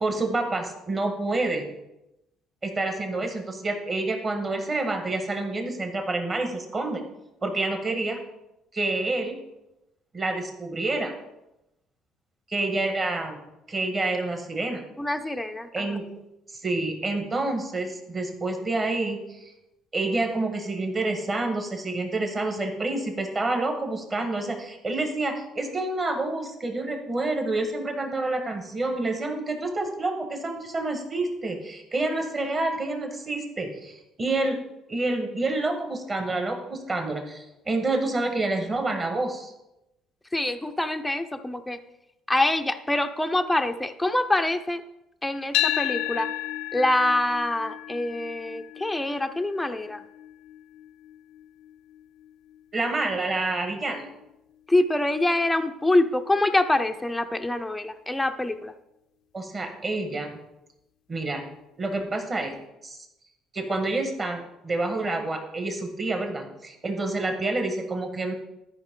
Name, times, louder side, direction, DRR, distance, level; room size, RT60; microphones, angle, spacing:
voice 1, 0.0-1.7 2.6-7.0 7.4-8.2 8.7-9.4 10.1-11.1 12.5-13.4 13.7-14.8 15.7-16.2 16.5-19.5 19.9-34.6 34.9-39.5 52.7-54.1 59.3-60.3 61.1-61.4 61.8-62.5 62.8-63.0 63.5-68.3, right 2 dB, 30° right, 4 dB, 1.6 m, -28 dB
voice 2, 15.0-15.9 40.3-41.8 42.3-44.8 45.2-46.3 46.7-50.0 54.7-58.7, left 1 dB, 5° left, 6 dB, 0.5 m, -25 dB
sound 1, 45.5-53.7, left 13 dB, 85° left, 0.4 m, -33 dB
13.0 x 5.3 x 3.8 m, 0.91 s
cardioid pair, 130°, 0 cm